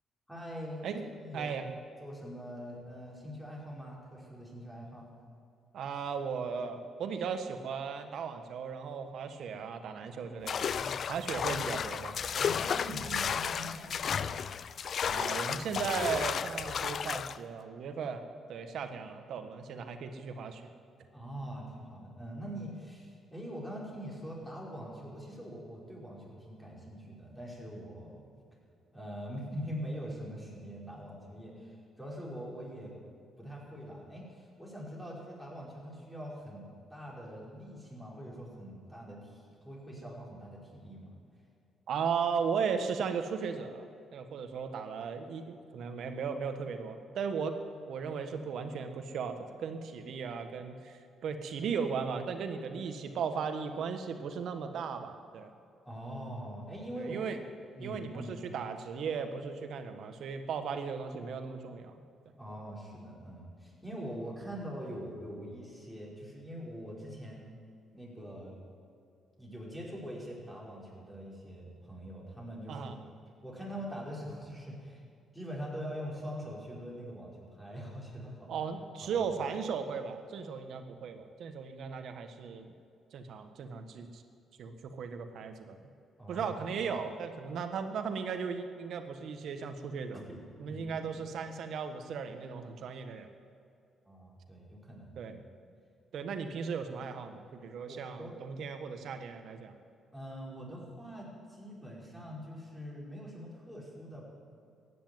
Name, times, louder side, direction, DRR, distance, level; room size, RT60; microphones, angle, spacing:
voice 1, 0.3-0.9 1.2-1.5 2.0-5.1 11.4-11.8 12.4-14.4 15.6-15.8 21.1-28.2 28.9-32.9 33.4-41.1 55.8-57.2 57.7-58.5 62.4-67.4 67.9-68.6 69.4-72.9 73.4-75.0 75.3-78.5 79.0-79.3 86.2-86.8 90.1-91.2 94.0-95.4 97.9-98.4 100.1-104.3, equal, 5° left, -4 dB, 5.4 m, -43 dB
voice 2, 1.3-1.7 5.7-12.5 15.1-18.2 18.5-20.6 41.9-43.9 44.1-47.6 47.9-55.5 57.0-57.4 57.8-62.0 72.7-72.9 78.5-82.7 83.1-84.2 84.6-85.8 86.3-90.2 90.6-93.3 95.2-95.4 96.1-99.7, right 6 dB, 70° right, 7 dB, 1.4 m, -36 dB
sound 1, 10.5-17.4, left 7 dB, 55° left, 0.4 m, -33 dB
15.0 x 10.0 x 9.3 m, 2.5 s
cardioid pair, 90°, 0 cm